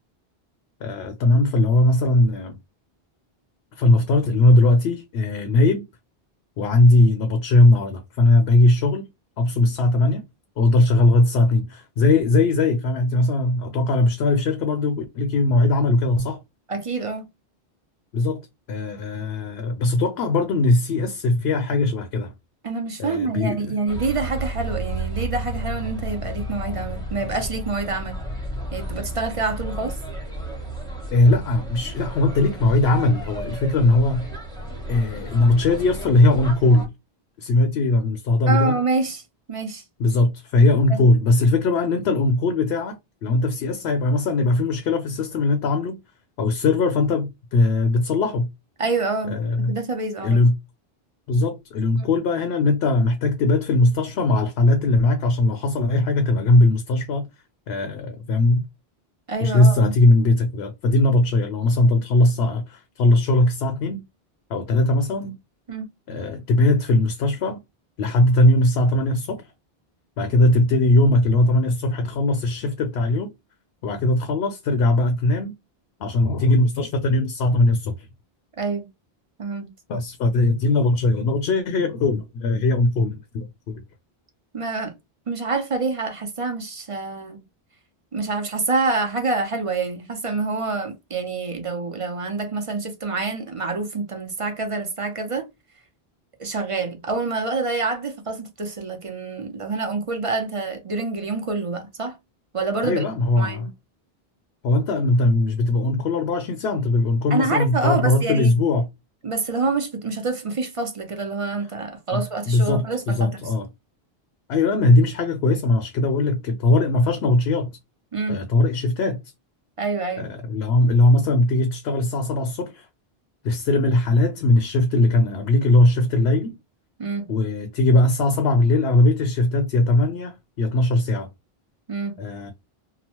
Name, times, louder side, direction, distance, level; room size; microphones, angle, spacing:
voice 1, 0.8-2.6 3.7-5.8 6.6-9.1 9.4-10.2 10.6-16.4 18.1-18.4 18.7-22.3 23.0-23.7 31.1-34.3 34.9-36.9 37.4-38.7 40.0-46.0 46.4-48.5 49.3-49.8 50.2-50.5 51.3-57.3 57.7-58.6 59.4-64.0 64.5-65.4 66.1-67.6 68.0-69.5 70.2-73.3 73.8-75.5 76.0-78.1 79.9-83.8 102.8-103.7 104.6-108.9 112.1-113.7 114.5-117.7 118.3-119.2 120.2-122.9 123.4-126.5 127.3-131.3 132.2-132.5, left 2 dB, 85° left, 0.8 m, -19 dB
voice 2, 16.7-17.3 22.6-28.2 28.7-30.0 38.5-39.2 39.5-39.8 40.9-41.1 48.8-49.4 49.7-50.4 52.0-52.1 59.3-59.9 65.7-65.9 78.6-78.9 79.4-79.7 84.5-85.0 85.3-87.4 88.1-95.5 96.4-102.2 102.5-103.0 103.4-103.7 107.3-108.5 109.2-113.4 118.1-118.4 119.8-120.3 127.0-127.3 131.9-132.2, right 3 dB, 40° right, 0.6 m, -26 dB
sound 1, 23.9-36.9, right 1 dB, 5° left, 0.7 m, -32 dB
2.9 x 2.0 x 2.9 m
omnidirectional pair, 1.0 m